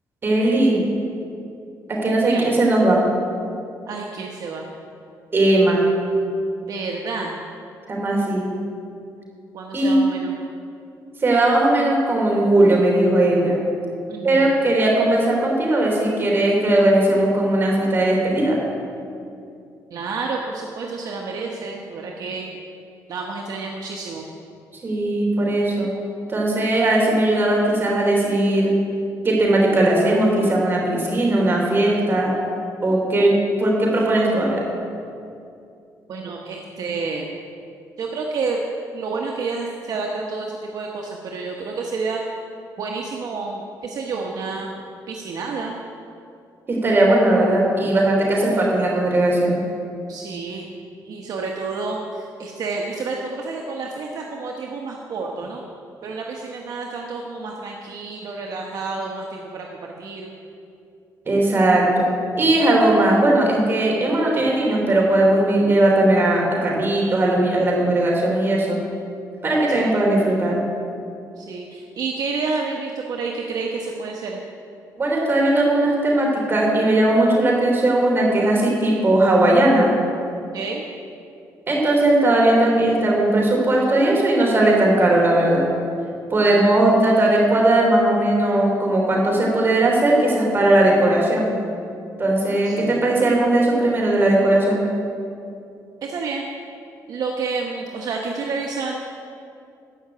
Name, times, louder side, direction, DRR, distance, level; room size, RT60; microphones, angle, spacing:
voice 1, 0.2-0.8 1.9-3.0 5.3-5.8 7.9-8.5 9.7-10.1 11.2-13.6 14.2-18.6 24.8-25.9 26.3-28.7 29.2-32.3 32.8-33.3 33.6-34.6 46.7-49.6 61.3-62.1 62.4-68.8 69.4-70.6 75.0-79.9 81.7-85.7 86.3-91.5 92.2-94.8, right 1 dB, 35° right, -2 dB, 3.6 m, -18 dB
voice 2, 2.2-2.5 3.9-4.6 6.7-7.3 9.5-10.4 14.1-14.6 19.9-22.5 23.1-24.3 36.1-37.3 38.0-38.6 38.9-42.2 42.8-44.8 45.1-45.7 50.1-50.7 51.0-55.6 56.0-59.7 60.0-60.3 69.7-70.0 71.4-74.4 80.5-80.8 92.6-93.0 96.0-96.5 97.1-99.0, right 4 dB, 65° right, 0 dB, 1.2 m, -29 dB
14.5 x 6.1 x 9.6 m, 2.6 s
cardioid pair, 115°, 7 cm